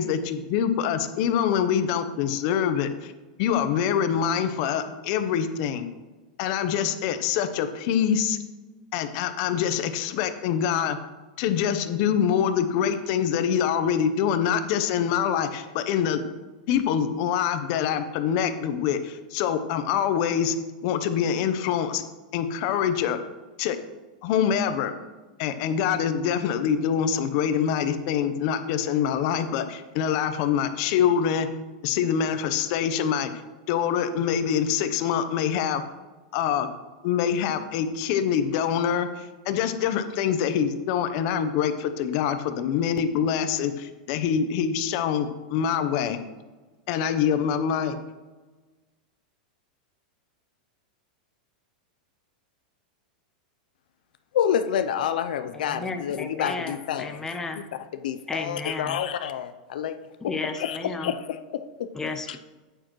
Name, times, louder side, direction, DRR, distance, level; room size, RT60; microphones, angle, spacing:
voice 1, 0.0-3.1 3.4-5.9 6.4-8.4 8.9-11.0 11.4-16.2 16.7-20.6 20.8-22.0 22.3-23.2 23.6-23.8 24.2-24.9 25.4-31.5 31.8-33.3 33.7-35.8 36.3-36.7 37.0-46.2 46.9-48.0, left 8 dB, 50° left, 10 dB, 0.8 m, -25 dB
voice 2, 54.3-57.2 58.0-59.9 60.5-61.9 62.3-62.4, left 9 dB, 80° left, 9 dB, 0.5 m, -28 dB
voice 3, 55.5-57.6 58.3-59.0 60.2-61.1 61.9-62.4, left 3 dB, 10° left, 5 dB, 0.6 m, -33 dB
8.9 x 8.5 x 3.1 m, 1.2 s
supercardioid pair, 135°, 5 cm